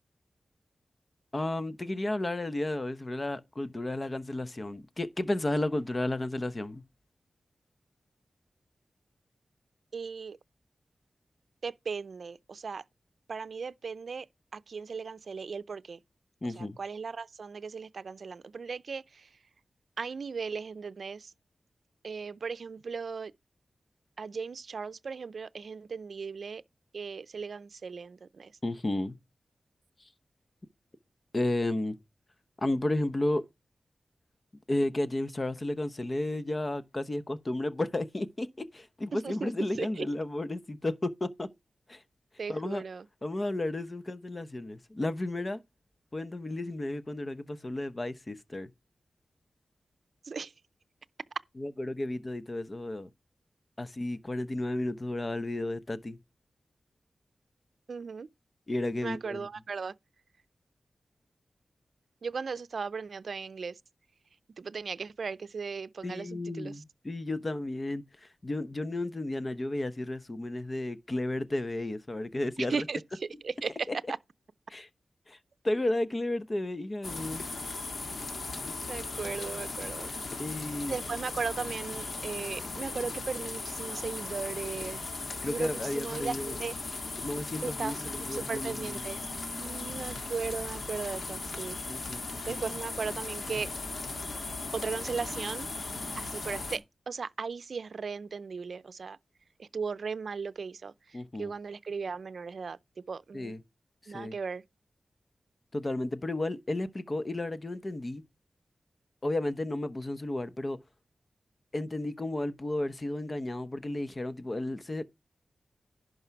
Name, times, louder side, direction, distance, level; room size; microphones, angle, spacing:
voice 1, 1.3-6.8 16.4-16.8 28.6-29.1 30.0-30.1 31.3-32.0 32.6-33.5 34.7-41.5 41.9-42.0 42.5-42.8 43.2-45.6 46.1-48.7 51.6-53.1 53.8-56.2 58.7-59.5 66.0-72.9 73.9-74.0 74.7-74.9 75.3-75.4 75.6-77.4 80.4-81.0 85.4-86.6 87.2-89.1 91.9-92.6 101.1-101.5 103.3-103.6 104.0-104.4 105.7-108.2 109.2-110.8 111.7-115.0, left 1 dB, 30° left, 0.9 m, -33 dB
voice 2, 9.9-10.4 11.6-12.8 13.3-14.3 14.5-16.0 16.4-19.3 20.0-21.3 22.0-23.3 24.2-26.6 26.9-28.5 39.2-40.0 42.4-43.0 50.3-50.5 57.9-58.3 59.0-59.9 62.2-63.8 64.6-66.7 72.7-73.7 78.9-80.1 80.9-85.0 85.5-86.7 87.6-88.0 88.3-89.2 89.6-91.8 92.5-93.7 94.7-95.7 96.2-99.2 99.6-102.8 103.1-103.5 104.1-104.6, right 5 dB, 70° right, 0.5 m, -37 dB
sound 1, 77.0-96.8, left 3 dB, 55° left, 1.9 m, -37 dB
11.0 x 5.5 x 4.6 m
wide cardioid pair, 85°, 0 cm